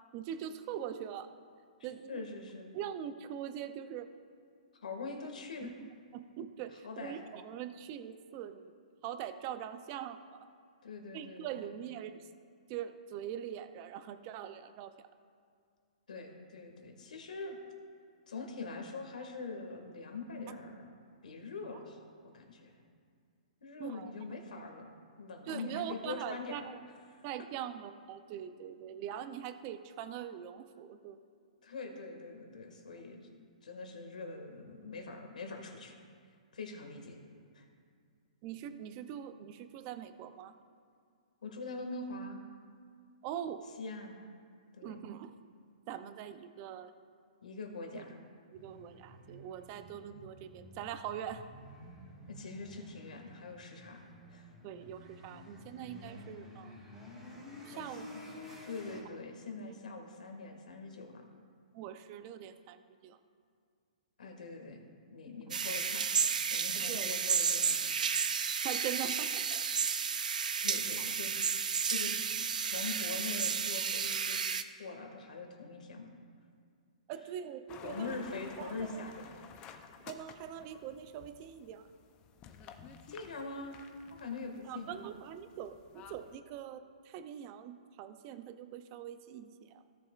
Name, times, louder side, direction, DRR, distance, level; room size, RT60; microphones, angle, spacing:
voice 1, 0.1-1.3 1.8-2.3 2.7-4.1 5.6-8.7 9.0-10.5 11.1-12.3 12.7-14.9 23.8-24.1 25.5-26.8 27.2-31.2 38.4-40.5 43.2-43.6 44.8-45.3 45.9-46.9 47.9-48.0 48.5-51.5 54.6-56.8 57.7-58.1 59.6-59.8 61.7-63.2 65.5-65.6 66.7-67.2 68.6-70.0 77.1-79.0 80.1-81.9 84.6-89.8, right 10 dB, 30° right, 10 dB, 0.5 m, -43 dB
voice 2, 2.1-2.7 4.8-5.7 6.7-7.2 10.8-11.8 16.1-17.6 18.3-21.0 21.2-22.7 23.6-24.9 25.2-26.7 27.1-27.2 31.6-33.3 33.6-36.0 36.5-37.2 37.5-37.6 41.4-42.4 43.8-44.2 44.7-45.1 47.4-48.2 52.3-54.0 54.3-54.5 57.7-61.2 64.2-64.8 65.1-66.1 66.5-67.8 68.1-68.4 70.1-74.4 74.8-76.1 77.8-79.3 83.1-83.8 84.1-85.1, left 3 dB, 85° left, 3 dB, 1.8 m, -43 dB
sound 1, 48.5-59.0, left 1 dB, 5° right, 1.8 m, -51 dB
sound 2, 65.5-74.6, right 6 dB, 85° right, 0.5 m, -32 dB
sound 3, 77.7-86.4, left 7 dB, 25° left, 0.5 m, -53 dB
16.0 x 6.9 x 2.4 m, 2.2 s
hypercardioid pair, 155°, 4 cm